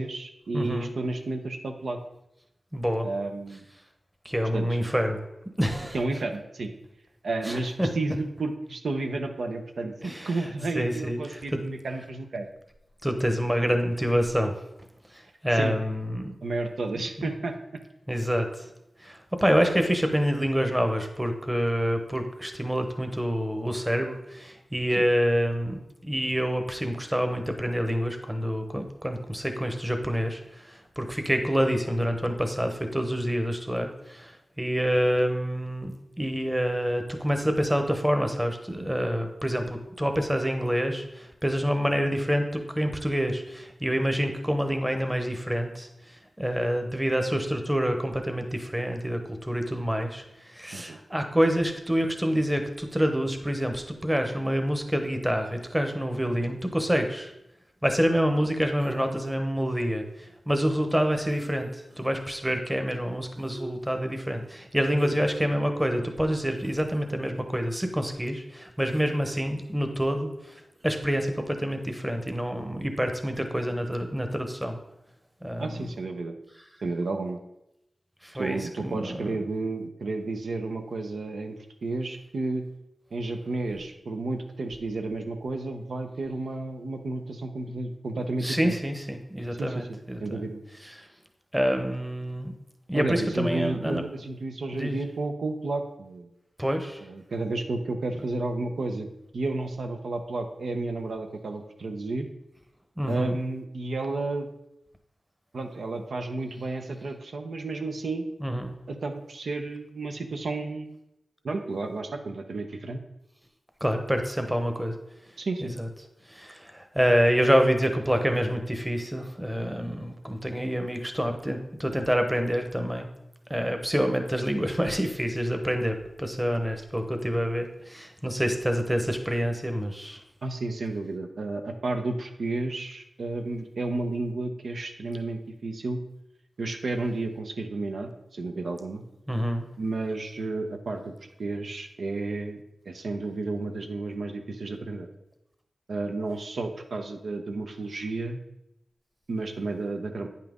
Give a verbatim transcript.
e uhum. estou neste momento a estudar polaco. Boa. Um, que é portanto, um inferno. Que é um inferno, sim. Uh, mas preciso porque estou a viver na Polónia, portanto, como bem sim, não conseguir comunicar-me com os locais. Tu tens uma grande motivação. Sim, um... a maior de todas. Exato. Opa, eu acho que é fixe aprender línguas novas porque, porque estimula-te muito o, o cérebro e, uh, e eu aprecio-me, gostava muito de aprender línguas quando, quando, quando comecei com isto do japonês, porque fiquei coladíssimo durante o ano passado, foi todos os dias a estudar e, uh, e uh, tu começas a pensar de outra forma, sabes? Uh, por exemplo, tu ao pensares em inglês, pensas de uma maneira diferente do que em português e eu imagino que com uma língua ainda mais diferente, Uh, devido à sua estrutura completamente diferente e da cultura e tudo mais, há coisas que tu, eu costumo dizer que tu traduzes, por exemplo, se tu pegares numa música de guitarra e tocares no violino, tu consegues. Vai ser a mesma música, as mesmas notas, a mesma melodia, mas o resultado vai ser diferente. Tu vais perceber que é a mesma música, mas o resultado é diferente. E as línguas eu acho que é a mesma coisa. Tu podes dizer exatamente a mesma coisa se conseguires, mas mesmo assim, no todo, a experiência é completamente diferente e, não, e perde-se muita coisa na, na tradução. Ah, sim, sem dúvida. Sem dúvida alguma. Foi tu, isso tu podes querer, querer dizer uma coisa em português que em japonês, por muito que tentes dizer a mesma coisa, vai ter uma, uma conotação completamente diferente. Sim, sim, sim. Exatamente. Sim, sim, sim. exatamente. Um, e é por isso que eu também ando... Eu sinto isso hoje em dia com o polaco. Pois. Cada vez que eu, que eu quero fazer alguma coisa que eu não saiba falar polaco, é a minha namorada que acaba por traduzir. Uhum. Um, e ela... Pronto, ela faz muito bem essa tradução, mas mesmo assim uhum. acaba por ser uma situação, pronto, lá, lá está, completamente diferente. Claro, perde sempre alguma coisa. Sim, sim. Exato. Uh, eu já ouvi dizer que o polaco é mesmo muito difícil, uh, como tenho aí amigos que estão a, estou a tentar aprender também. Uh, possivelmente das línguas mais difíceis de aprender, para ser honesto, pelo que eu estive a ver. Não sei se estás a ter essa experiência, mas... Ah, sim, sem dúvida. Uh, a par do português, um, é uma língua que é extremamente difícil. Eu espero um dia conseguir dominar, sem dúvida alguma. Uhum. Mas uh, a par do português é, é, sem dúvida, uma das línguas mais difíceis de aprender. Uh, não só por causa da, da morfologia, mas também da, da,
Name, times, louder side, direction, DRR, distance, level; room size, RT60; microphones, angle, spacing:
voice 1, 0.0-2.0 3.0-3.6 4.5-4.7 5.9-6.7 7.2-12.5 15.5-15.8 16.4-17.5 25.0-25.1 50.7-51.0 75.6-76.3 76.8-77.4 78.4-82.6 83.1-88.8 89.6-90.6 92.9-96.3 97.0-99.1 99.3-102.3 103.1-104.5 105.5-108.2 108.9-111.0 111.4-113.0 115.4-115.7 130.4-136.0 136.6-139.0 139.8-141.1 141.4-145.1 145.9-148.4 149.3-150.3, right 2 dB, 85° right, 4 dB, 0.8 m, -32 dB
voice 2, 0.5-0.9 2.7-3.1 4.2-5.2 5.6-5.9 7.4-7.9 10.0-10.3 10.7-11.6 13.0-14.5 15.1-16.3 17.2-17.3 18.1-18.7 19.0-35.9 36.2-57.3 57.8-74.8 75.4-76.0 78.2-79.3 88.4-90.4 90.8-91.1 91.5-92.5 92.9-94.0 94.7-95.0 96.6-97.0 103.0-103.4 108.4-108.8 113.8-114.9 115.6-115.9 116.3-123.1 123.5-130.2 139.3-139.7, equal, 10° right, 5 dB, 0.9 m, -27 dB
sound 1, 58.8-59.4 61.0-61.1 61.3-62.2 63.4-64.0 64.9-65.5 65.9-66.0 66.5-67.1 68.9-69.7 70.7-70.9, right 1 dB, 40° right, 1.6 m, -45 dB
9.2 x 5.7 x 3.6 m, 0.84 s
wide cardioid pair, 95°, 0 cm